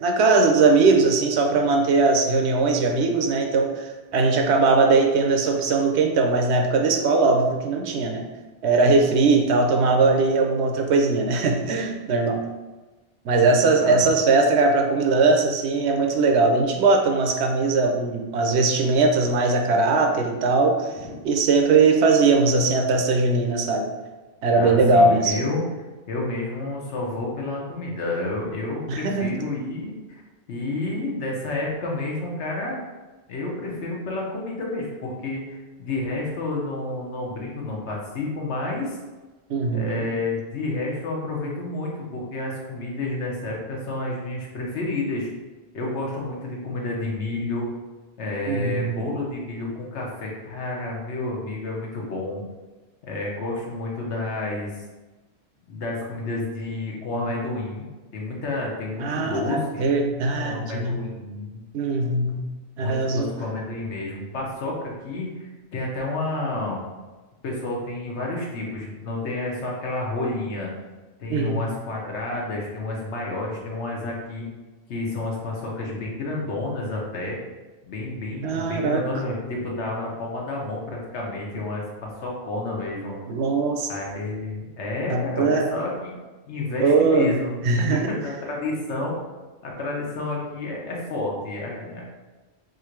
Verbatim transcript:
na casa dos amigos, assim, só para manter as reuniões de amigos, né? Então a gente acabava daí tendo essa opção do quentão, mas na época da escola, óbvio que não tinha, né? Era refri e tal, tomava ali alguma outra coisinha, né? Normal. Mas essas, essas festas, cara, pra comilança, assim, é muito legal. A gente bota umas camisas, um, umas vestimentas mais a caráter e tal, e sempre fazíamos, assim, a festa junina, sabe? Era bem legal Assim, mesmo. eu, eu mesmo só vou pela comida. Eu, eu prefiro ir e dessa época mesmo, cara, eu prefiro pela comida mesmo, porque de resto eu não, não brinco, não participo, mas Uhum. é, de resto eu aproveito muito, porque as comidas dessa época são as minhas preferidas. Eu gosto muito de comida de milho, é, Uhum. bolo de milho com café. Cara, meu amigo, é muito bom. É, gosto muito das das comidas de com amendoim. Tem muita, tem muito Ah, doce com verdade. amendoim, Uhum. muito doce com Aham. amendoim mesmo. Paçoca aqui tem até uma, o pessoal tem vários tipos, não tem é só aquela rolinha. Tem umas Uhum. quadradas, tem umas maiores, tem umas aqui que são as paçocas bem grandonas até, bem, bem, bem Caraca. grandonas mesmo, tipo dá na palma da mão praticamente, umas paçocona mesmo. Nossa. Aí, é, cara, o Até. pessoal aqui investe Oh. mesmo. A tradição, a tradição aqui é, é forte. É,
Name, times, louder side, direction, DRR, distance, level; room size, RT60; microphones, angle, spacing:
voice 1, 0.0-8.2 8.6-12.4 13.2-20.9 21.2-23.9 24.4-25.4 28.9-29.3 39.5-40.1 48.5-48.9 59.0-61.0 61.7-62.4 62.8-63.3 71.3-71.6 78.4-79.0 83.3-83.9 85.1-85.6 86.8-87.4 87.6-88.0, right 3 dB, 80° right, 3 dB, 0.9 m, -20 dB
voice 2, 13.8-14.1 20.9-21.2 24.5-25.6 26.1-30.2 30.5-32.8 33.3-39.0 39.7-45.3 45.7-47.7 48.2-52.4 53.0-54.7 55.7-57.9 58.1-59.8 60.4-61.6 62.8-66.8 67.4-70.7 71.2-74.4 74.9-77.4 77.9-83.2 83.9-87.6 87.9-89.1 89.6-92.0, left 2 dB, 90° left, -2 dB, 1.2 m, -30 dB
3.7 x 2.6 x 4.4 m, 1.2 s
omnidirectional pair, 1.1 m